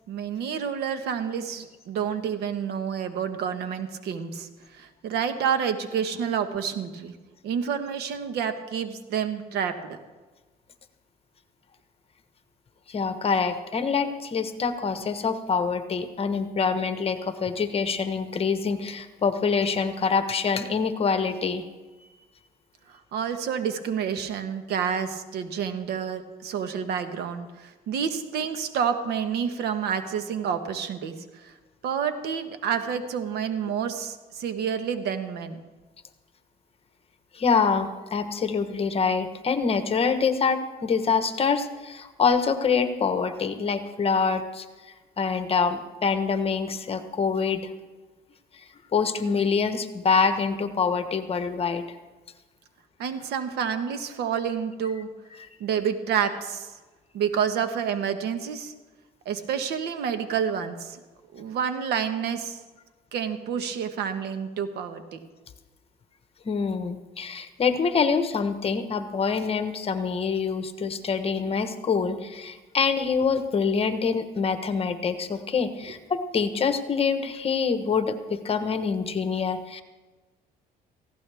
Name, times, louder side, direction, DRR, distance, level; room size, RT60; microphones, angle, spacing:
voice 1, 0.1-7.1 7.4-10.0 22.9-31.5 31.8-35.6 53.0-55.1 55.6-56.7 57.1-58.7 59.2-61.0 61.3-62.6 63.1-65.2, right 7 dB, 75° right, 9 dB, 1.3 m, -29 dB
voice 2, 12.9-21.6 37.3-44.6 45.2-47.7 48.9-51.8 66.4-79.8, left 5 dB, 35° left, 9 dB, 1.2 m, -25 dB
18.0 x 16.0 x 3.5 m, 1.2 s
cardioid pair, 110°, 17 cm